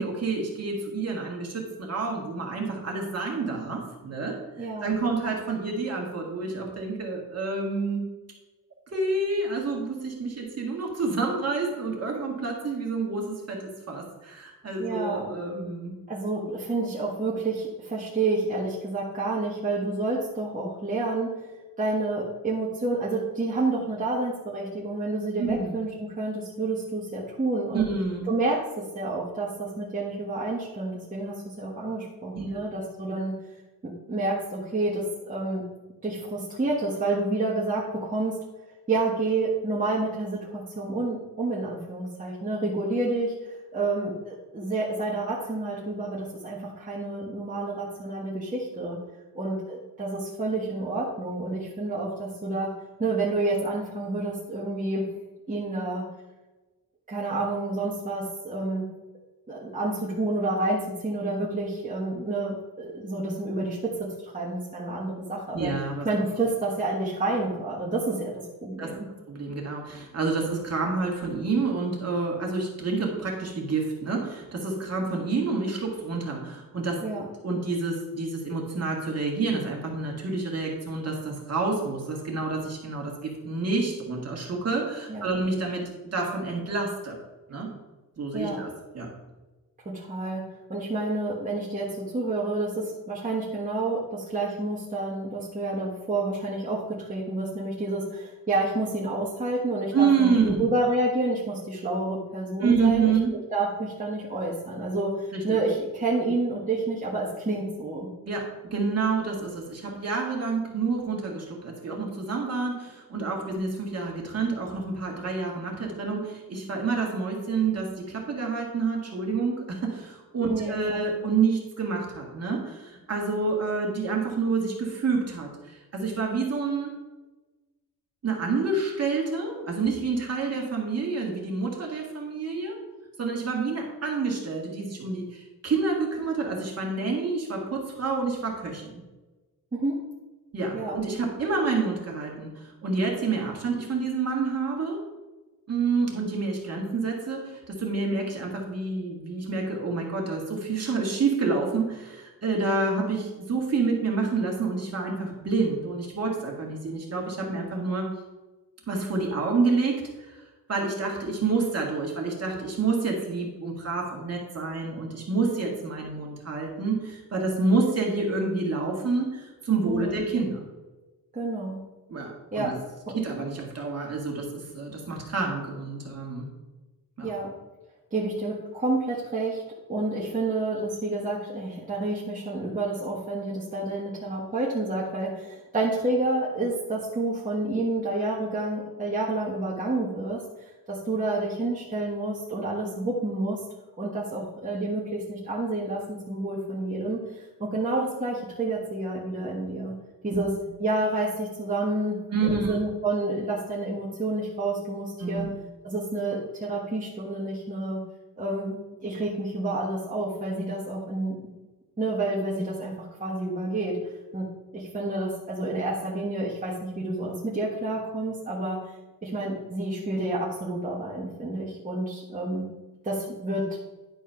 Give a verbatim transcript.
okay, ich gehe zu ihr in einen geschützten Raum, wo mal einfach alles sein darf, ne? Ja. Dann kommt halt von ihr die Antwort, wo ich auch denke, ähm, okay, also muss ich mich jetzt hier nur noch zusammenreißen und irgendwann platze ich wie so ein großes, fettes Fass. Also, Ja, ähm, also finde ich auch wirklich, verstehe ich ehrlich gesagt gar nicht, weil du sollst doch auch lernen, deine Emotionen, also die haben doch eine Daseinsberechtigung. Wenn du sie dir mhm. wegwünschen könntest, würdest du es ja tun. Und du Mhm. merkst es ja auch, dass das mit dir nicht übereinstimmt. Deswegen hast du es ja auch angesprochen, ne? Ja. Dass du dann m- merkst, okay, das ähm, dich frustriert ist, weil du wieder gesagt bekommst, ja, geh normal mit der Situation um, um in Anführungszeichen, ne? Regulier dich, ähm, sei, sei da rational drüber, aber das ist einfach keine normale, rationale Geschichte. Und das ist völlig in Ordnung. Und ich finde auch, dass du da, ne, wenn du jetzt anfangen würdest, irgendwie ihn da, keine Ahnung, sonst was ähm, anzutun oder reinzuziehen oder wirklich ähm, ne, so das über die Spitze zu treiben, das wäre eine andere Sache. Aber Ja, ich was meine, du frisst das ja eigentlich rein gerade. Das ist ja das Das ist Problem. das Problem, genau. Also das ist Kram halt von ihm und äh, also ich trinke praktisch wie Gift, ne? Das ist Kram von ihm und ich schluck's runter. Und das Ja, und dieses, dieses emotional zu reagieren, ist einfach eine natürliche Reaktion, dass das raus muss. Das ist genau, dass ich genau das Gift nicht runterschlucke, ja, sondern mich damit davon entlaste. Ne? So sehe ich ja. das, ja. Total. Und ich meine, wenn ich dir jetzt so zuhöre, das ist wahrscheinlich genau das gleiche Muster, das du ja davor wahrscheinlich auch getreten wirst, nämlich dieses, ja, ich muss ihn aushalten und ich darf da nicht Mm, drüber reagieren, ich muss die schlauere Person sein, ich, ich mhm. darf mich da nicht äußern. Also, ne, Richtig. ich kenne ihn und dich nicht, aber es klingt so. Ja, genau das ist es. Ich habe jahrelang nur runtergeschluckt, als wir auch noch zusammen waren und auch, wir sind jetzt fünf Jahre getrennt, auch noch ein paar, drei Jahre nach der Trennung. Ich war immer das Mäuschen, das die Klappe gehalten hat, Entschuldigung, und, Nee, äh, und nichts gemacht hat, ne? Also, äh, die einfach nur sich gefügt hat. Also ich war wie so ein, eine Angestellte, also nicht wie ein Teil der Familie, also wie die Mutter der Familie, sondern ich war wie eine Angestellte, die sich um die Kinder gekümmert hat. Also ich war Nanny, ich war Putzfrau und ich war Köchin. mhm. Ja, und Ja, ich habe immer meinen Mund gehalten. Und jetzt, je mehr Abstand ich von diesem Mann habe, mm, und je mehr ich Grenzen setze, desto mehr merke ich einfach, wie, wie ich merke, oh mein Gott, da ist so viel Scheiß schiefgelaufen. Äh, da habe ich so viel mit mir machen lassen und ich war einfach blind und ich wollte es einfach nicht sehen. Ich glaube, ich habe mir einfach nur was vor die Augen gelegt, weil ich dachte, ich muss da durch, weil ich dachte, ich muss jetzt lieb und brav und nett sein und ich muss jetzt meinen Mund halten, weil das muss ja hier irgendwie laufen zum Wohle der mhm. Kinder. Genau. Ja, und Ja, das geht aber nicht auf Dauer. Also das ist, äh, das macht krank und ähm, ja. ja, gebe ich dir komplett recht. Und ich finde, dass, wie gesagt, ich, da rege ich mich schon über das auf, wenn dir das dann deine Therapeutin sagt, weil dein Trigger ist, dass du von ihm da jahrelang, äh, jahrelang übergangen wirst, dass du da dich hinstellen musst und alles wuppen musst und das auch äh, dir möglichst nicht ansehen lassen zum Wohl von jedem. Und genau das Gleiche triggert sie ja wieder in dir. Dieses, ja, reiß dich zusammen im Sinne Mhm. von, lass deine Emotionen nicht raus, du musst hier, Mhm. das ist eine Therapiestunde, nicht eine, ähm, ich reg mich über alles auf, weil sie das auch in, ne, weil, weil sie das einfach quasi übergeht. Und ich finde das, also in erster Linie, ich weiß nicht, wie du sonst mit ihr klarkommst, aber ich meine, sie spielt dir ja absolut da rein, finde ich. Und ähm, das wird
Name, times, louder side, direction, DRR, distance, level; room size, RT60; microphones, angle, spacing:
voice 1, 0.0-8.1 8.9-15.9 25.4-25.8 27.7-28.3 32.3-32.6 65.5-66.1 68.8-68.9 69.3-87.2 87.5-87.7 88.2-88.7 88.9-89.1 99.9-100.7 102.6-103.3 105.3-105.6 108.3-126.9 128.2-132.8 133.2-138.8 140.5-145.0 145.7-158.1 158.9-160.0 160.3-160.4 160.7-170.6 172.1-172.7 173.1-176.5 177.2-177.3 200.3-200.4 202.3-202.8 205.2-205.5, right 4 dB, 45° right, -1 dB, 2.0 m, -28 dB
voice 2, 4.6-4.9 14.8-15.3 16.1-21.5 21.8-27.8 28.3-33.3 33.8-35.6 36.0-38.4 38.9-49.0 49.3-52.7 53.0-55.0 55.5-56.0 57.1-58.9 59.5-63.9 64.2-65.7 66.0-68.3 68.6-69.1 77.0-77.3 85.1-85.4 88.3-88.6 89.8-90.4 90.7-103.2 103.5-108.1 120.5-121.1 139.7-140.0 140.7-141.0 169.9-170.2 171.3-171.8 172.5-172.7 173.1-173.2 177.2-177.5 178.1-179.6 179.9-193.6 194.0-199.9 200.2-200.5 200.8-205.5 205.8-208.0 208.4-208.8 209.0-211.4 212.0-214.0 214.3-214.5 214.7-218.8 219.2-222.6 223.0-223.7, right 2 dB, 20° right, -5 dB, 1.4 m, -29 dB
10.5 x 4.6 x 5.7 m, 1.1 s
wide cardioid pair, 165°, 36 cm